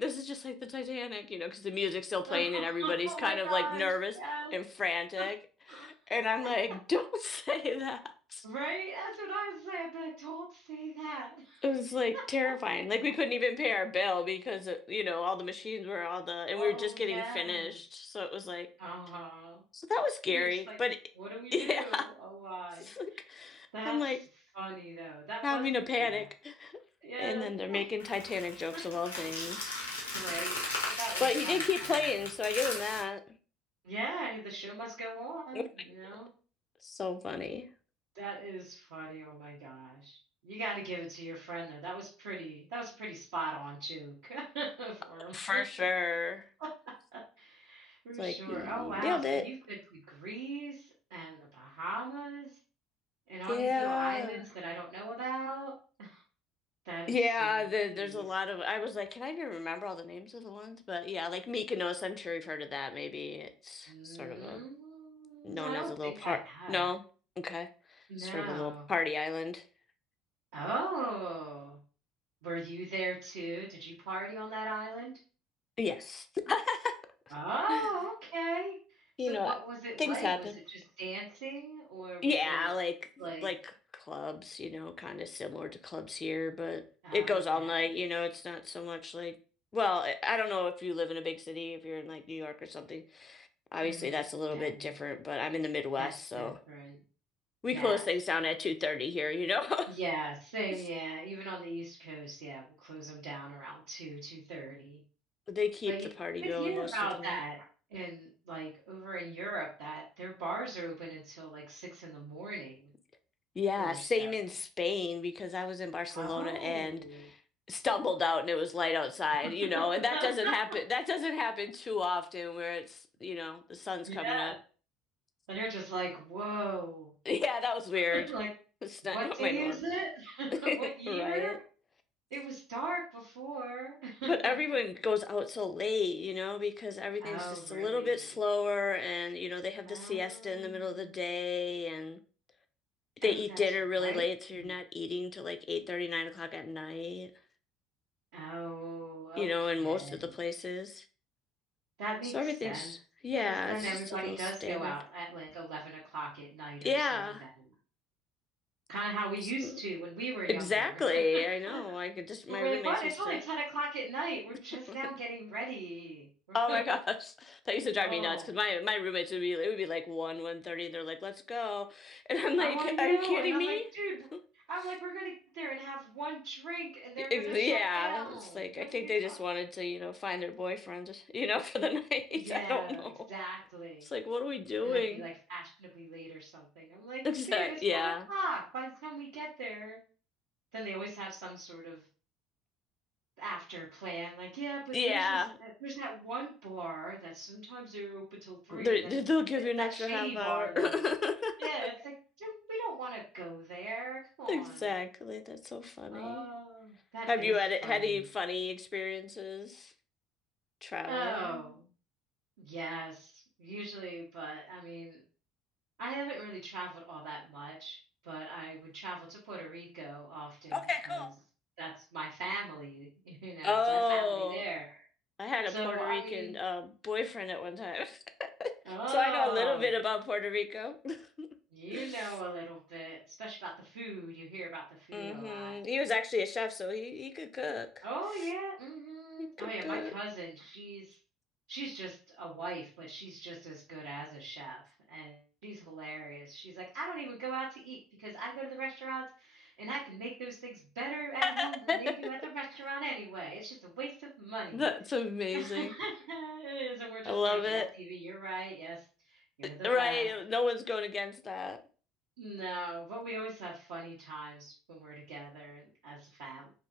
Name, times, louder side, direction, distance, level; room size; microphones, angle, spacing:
voice 1, 0.0-4.1 4.5-5.4 5.7-8.4 11.6-18.7 19.7-21.0 21.5-22.0 22.8-24.2 25.4-26.8 27.2-29.8 31.2-33.2 35.5-35.6 36.8-37.7 45.3-46.4 48.2-49.4 53.5-54.4 57.1-64.7 65.4-66.4 66.7-67.0 67.4-67.7 68.2-69.6 75.8-76.9 77.7-77.9 79.2-79.5 80.0-80.5 82.2-83.6 83.9-86.8 87.1-89.3 89.7-96.6 97.6-99.9 105.5-105.9 106.2-107.4 113.6-117.4 117.7-124.5 127.3-128.3 128.9-129.8 130.7-130.8 131.1-131.6 134.3-142.2 143.2-147.3 149.4-151.0 152.2-153.0 153.2-154.9 156.8-157.4 159.4-159.8 160.5-162.9 163.3-163.4 164.9-165.0 166.5-173.9 177.3-183.1 184.0-185.2 187.2-188.3 194.9-195.6 198.7-201.5 204.5-206.5 207.3-209.9 210.8-211.6 220.7-221.3 223.6-224.6 225.4-231.5 231.9-232.3 235.1-238.0 239.4-240.1 251.4-252.0 254.7-255.9 257.3-257.9 259.8-261.8, left 4 dB, 30° left, 0.3 m, -33 dB
voice 2, 2.3-4.5 5.2-5.3 5.7-5.9 6.7-6.8 8.4-11.6 12.1-12.2 16.5-17.8 18.8-19.6 20.3-20.8 21.2-22.9 23.7-24.2 24.5-25.7 26.0-26.3 27.0-27.8 28.7-28.8 30.1-30.7 31.0-31.6 31.9-32.0 33.8-36.3 38.1-40.2 40.4-45.6 46.6-46.7 47.1-52.5 53.3-55.7 56.0-56.2 56.8-58.2 63.9-66.8 68.1-68.8 70.5-71.8 72.4-75.1 77.3-82.7 83.2-83.5 87.0-87.7 93.8-94.2 94.5-94.9 96.0-97.0 97.7-98.0 99.9-105.0 105.9-106.0 106.4-107.6 107.9-112.9 113.8-114.3 116.1-117.3 120.1-120.5 124.1-124.6 125.5-127.1 128.1-128.5 129.0-131.5 132.3-134.5 137.2-138.3 139.9-141.2 143.2-143.6 144.0-144.2 144.5-144.7 148.3-149.5 149.8-150.3 152.0-152.9 153.4-157.5 158.9-161.0 161.5-161.8 162.3-166.3 166.7-166.8 168.0-168.5 172.6-174.3 174.7-179.3 182.3-183.0 183.3-184.1 184.8-190.0 190.7-192.0 193.4-199.2 199.8-201.1 201.6-202.1 202.4-204.9 206.1-207.6 207.8-208.2 211.1-211.9 212.6-215.2 216.0-218.0 218.2-220.8 221.1-221.2 221.8-225.0 225.7-226.5 228.9-229.9 231.7-235.8 238.0-241.2 241.7-244.8 245.1-254.8 255.5-259.0 259.3-260.3 262.4-266.7, right 2 dB, 70° right, 0.5 m, -40 dB
sound 1, 28.0-33.0, left 2 dB, 85° left, 0.5 m, -37 dB
2.6 x 2.6 x 2.3 m
figure-of-eight pair, 60°, 0 cm